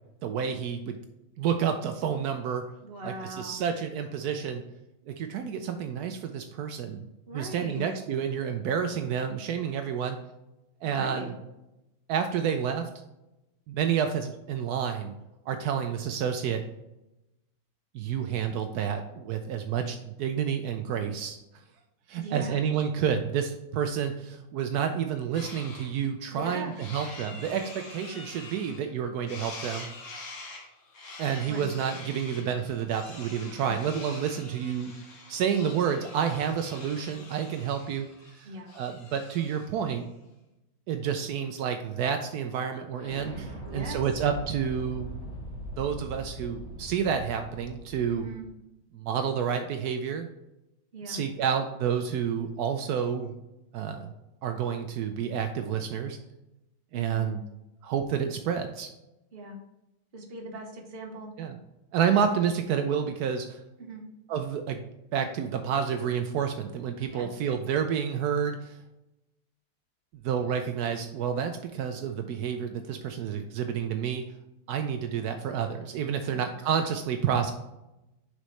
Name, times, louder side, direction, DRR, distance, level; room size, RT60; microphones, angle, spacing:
voice 1, 0.2-1.0 1.4-2.6 3.0-4.6 5.1-7.1 7.3-10.2 10.8-11.3 12.1-12.9 13.7-15.1 15.5-16.6 17.9-21.4 22.1-29.9 31.2-34.9 35.3-40.1 40.9-45.2 45.8-48.2 48.9-50.3 51.1-53.4 53.7-54.1 54.4-56.2 56.9-57.4 57.8-58.9 61.4-61.6 61.9-63.6 64.3-64.8 65.1-68.8 70.2-74.2 74.7-77.5, right 7 dB, 80° right, 6 dB, 0.8 m, -29 dB
voice 2, 2.8-3.6 7.3-7.9 10.8-11.4 22.2-22.6 26.3-26.8 31.5-31.7 33.6-33.8 38.4-38.7 43.6-44.0 48.1-48.4 50.9-51.2 56.9-57.3 59.3-59.6 60.1-61.3 63.8-64.0 67.1-67.3 76.2-76.6, right 1 dB, 35° right, 0 dB, 1.2 m, -40 dB
sound 1, 25.3-25.9 26.3-29.0 29.3-39.7, left 3 dB, 65° left, 2.3 m, -45 dB
Explosion, 43.0-48.5, equal, 45° left, 2.2 m, -41 dB
6.4 x 5.2 x 3.2 m, 0.93 s
omnidirectional pair, 2.2 m